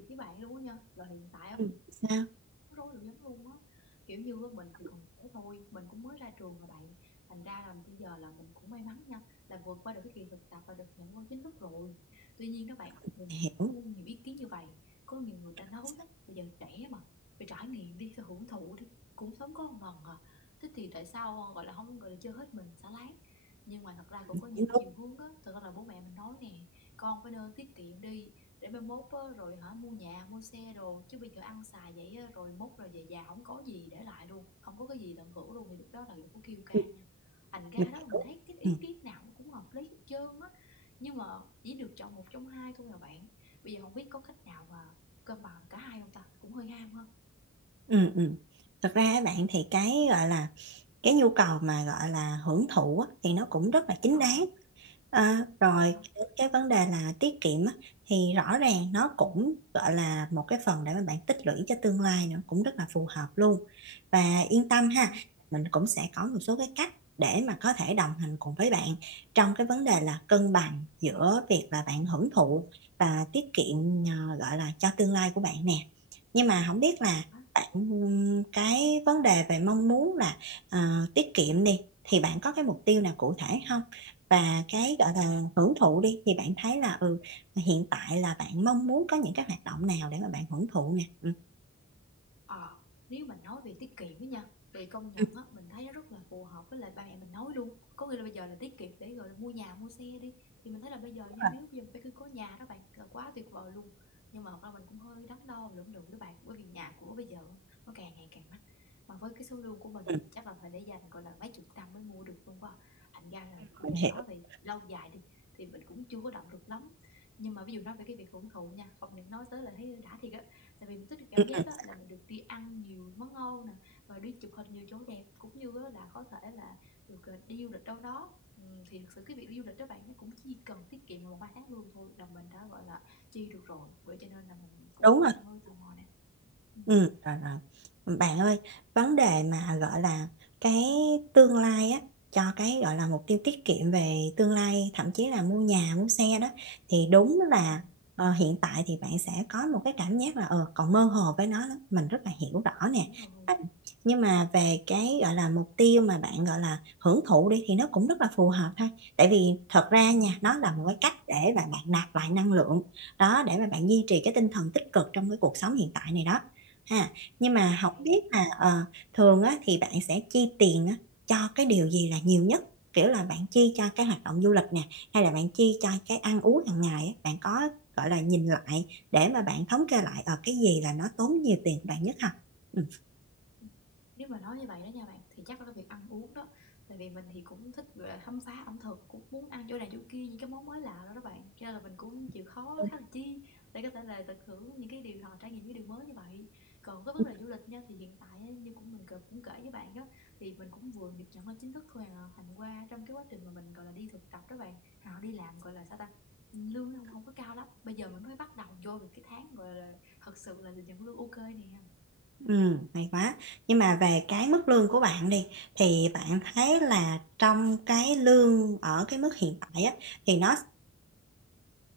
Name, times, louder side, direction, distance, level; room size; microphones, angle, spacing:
voice 1, 0.0-1.7 2.7-3.8 4.1-9.2 9.5-13.3 13.6-14.8 15.1-17.0 17.4-18.9 19.2-28.3 28.6-37.0 37.5-44.9 45.3-47.1 54.1-54.4 55.7-56.0 64.9-65.2 77.1-77.4 92.5-92.8 93.1-94.5 94.7-100.3 100.6-103.9 104.3-107.6 107.9-108.6 109.1-115.2 115.6-128.3 128.6-136.1 136.7-136.9 147.6-147.9 152.9-153.5 167.5-168.2 183.6-183.7 184.2-206.1 206.5-211.9, left 3 dB, 90° left, 3.2 m, -46 dB
voice 2, 13.3-13.7 24.6-24.8 36.7-36.8 38.1-38.2 38.6-38.8 47.9-48.4 48.8-50.8 51.0-54.5 55.1-57.8 58.1-65.2 65.5-66.9 67.2-72.7 73.0-75.8 76.3-77.2 77.5-91.3 101.4-101.5 110.1-110.2 113.8-114.1 121.5-121.6 135.0-135.3 136.9-137.6 138.1-140.3 140.6-142.0 142.3-147.8 148.2-153.1 153.5-153.7 154.0-158.9 159.2-166.4 166.9-171.0 171.3-172.6 172.9-182.3 182.7-182.9 192.8-192.9 212.4-220.6, right 4 dB, 55° right, 0.7 m, -26 dB
22.0 x 8.8 x 2.6 m
head